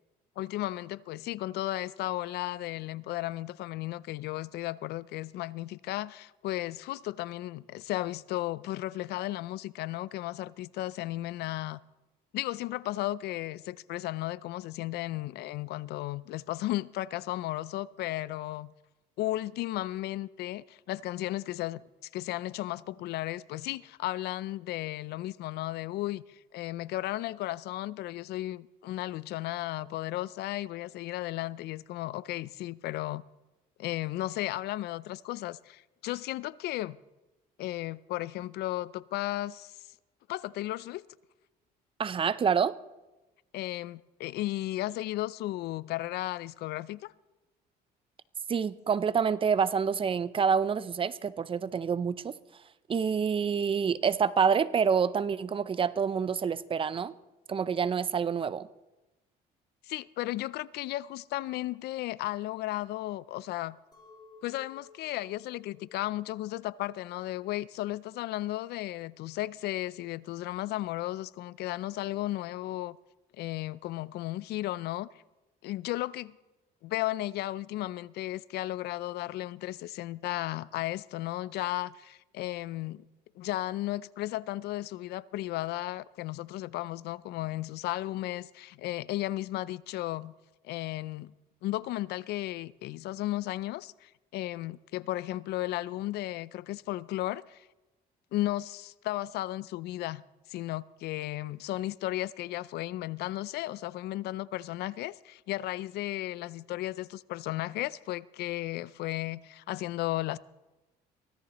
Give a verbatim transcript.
Últimamente, pues sí, con toda esta ola del empoderamiento femenino que yo estoy de acuerdo que es magnífica, pues justo también se ha visto pues reflejada en la música, ¿no? Que más artistas se animen a, digo, siempre ha pasado que se expresan, ¿no? De cómo se sienten en cuanto les pasa un fracaso amoroso, pero últimamente las canciones que se, ha- que se han hecho más populares, pues sí, hablan de lo mismo, ¿no? De, uy, eh, me quebraron el corazón, pero yo soy una luchona poderosa y voy a seguir adelante. Y es como, ok, sí, pero eh, no sé, háblame de otras cosas. Yo siento que, eh, por ejemplo, topas, topas a Taylor Swift Ajá, claro. eh, y ha seguido su carrera discográfica. Sí, completamente basándose en cada uno de sus ex, que por cierto ha tenido muchos. Y está padre, pero también como que ya todo el mundo se lo espera, ¿no? Como que ya no es algo nuevo. Sí, pero yo creo que ella justamente ha logrado, o sea, pues sabemos que a ella se le criticaba mucho justo esta parte, ¿no? De, güey, solo estás hablando de, de tus exes y de tus dramas amorosos, como que danos algo nuevo, eh, como, como un giro, ¿no? Yo lo que veo en ella últimamente es que ha logrado darle un trescientos sesenta a esto, ¿no? Ya, em, ya no expresa tanto de su vida privada que nosotros sepamos, ¿no? Como en sus álbumes. Eh, ella misma ha dicho en un documental que, que hizo hace unos años, em, que por ejemplo el álbum de, creo que es Folklore, no está basado en su vida, sino que son historias que ella fue inventándose, o sea, fue inventando personajes y a raíz de las historias de estos personajes fue que fue haciendo las...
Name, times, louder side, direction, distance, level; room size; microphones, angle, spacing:
voice 1, 0.4-11.8 12.3-18.7 19.2-21.8 22.1-33.2 33.8-37.0 37.6-39.8 40.3-41.0 43.5-47.1 59.9-63.8 64.4-73.0 73.4-75.1 75.6-76.3 76.8-83.0 83.4-90.4 90.6-91.3 91.6-97.7 98.3-100.2 100.5-110.4, left 16 dB, 75° left, 0.4 m, -34 dB
voice 2, 42.0-42.7 48.5-52.3 52.9-57.2 57.5-58.7, right 6 dB, 30° right, 0.6 m, -27 dB
Chink clink, 63.9-69.1, left 4 dB, 25° left, 3.8 m, -58 dB
24.0 x 16.5 x 3.0 m
cardioid pair, 110°, 17 cm